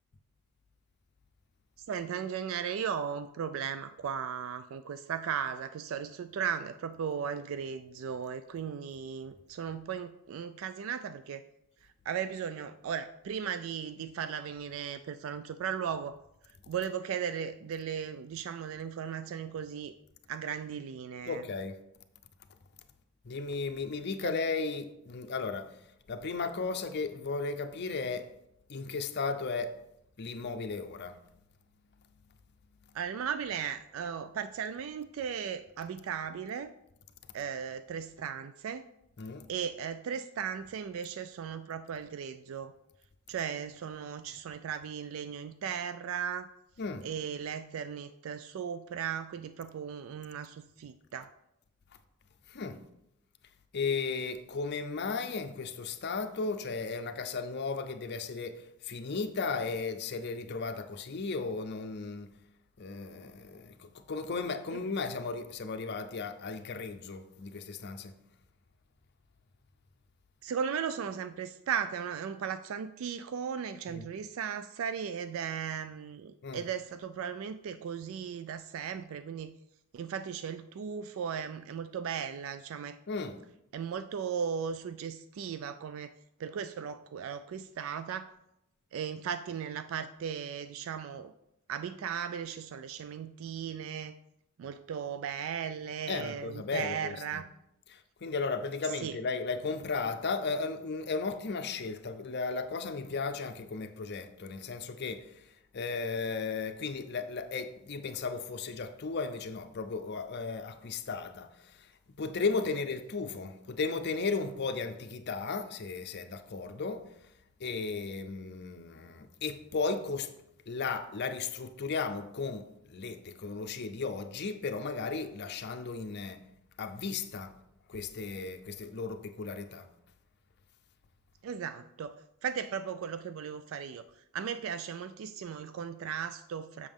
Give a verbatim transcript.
Senta, ingegnere, io ho un problema qua con questa casa che sto ristrutturando, è proprio al grezzo e quindi sono un po' in- incasinata perché avrei bisogno, ora, prima di, di farla venire per fare un sopralluogo, volevo chiedere delle, diciamo, delle informazioni così a grandi Ok, linee. dimmi, mi, mi dica lei, mh, allora, la prima cosa che vorrei capire è in che stato è l'immobile ora. Allora, il mobile è eh, parzialmente abitabile, eh, tre stanze, Mm? e eh, tre stanze invece sono proprio al grezzo, cioè sono- ci sono i travi in legno in terra Mm. e l'Eternit sopra, quindi proprio un- una soffitta. Mm. E come mai è in questo stato? Cioè è una casa nuova che deve essere finita e se l'è ritrovata così o non... eh, co- come, come mai, come mai siamo, arri- siamo arrivati a- al grezzo di queste stanze? Secondo me lo sono sempre state, è, una- è un palazzo antico nel centro Mm. di Sassari ed è, mm, ed Mm. è stato probabilmente così da sempre, quindi infatti c'è il tufo, è, è molto bella, diciamo, è, Mm. è molto suggestiva, come, per questo l'ho acqu- l'ho acquistata, e infatti nella parte, diciamo, abitabile ci sono le cementine molto È una belle, cosa in bella questa. terra, Quindi allora praticamente sì. l'hai l'hai comprata, eh, è un'ottima scelta, la, la cosa mi piace anche come progetto, nel senso che eh, quindi la- la- è- io pensavo fosse già tua, invece no, proprio eh, acquistata. Potremmo tenere il tufo, potremmo tenere un po' di antichità, se, se è d'accordo, e, mm, e poi cos- la, la ristrutturiamo con le tecnologie di oggi, però magari lasciando in, a vista queste, queste loro peculiarità. Esatto, infatti è proprio quello che volevo fare io. A me piace moltissimo il contrasto fra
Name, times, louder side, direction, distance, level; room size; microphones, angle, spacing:
voice 1, 1.9-11.4 12.1-16.2 16.7-19.9 20.3-21.4 24.2-24.4 32.9-36.7 37.3-38.9 39.5-42.7 43.3-46.5 47.0-51.3 64.7-64.8 70.4-79.5 79.9-83.0 83.7-86.1 86.4-88.3 88.9-91.3 91.7-94.2 94.6-97.4 99.0-99.2 131.4-132.2 132.4-134.1 134.3-136.9, right 7 dB, 65° right, 0.3 m, -36 dB
voice 2, 21.2-21.8 23.2-25.7 26.1-28.3 28.7-29.8 30.2-31.2 39.2-39.5 46.8-47.1 52.5-52.8 53.7-62.3 62.8-68.1 73.9-74.1 76.4-76.7 83.1-83.4 96.1-97.4 97.9-105.3 105.7-111.9 112.2-117.0 117.6-120.3 120.7-126.4 126.8-127.5 127.9-129.9, left 4 dB, 50° left, 0.6 m, -35 dB
7.1 x 6.5 x 3.6 m
head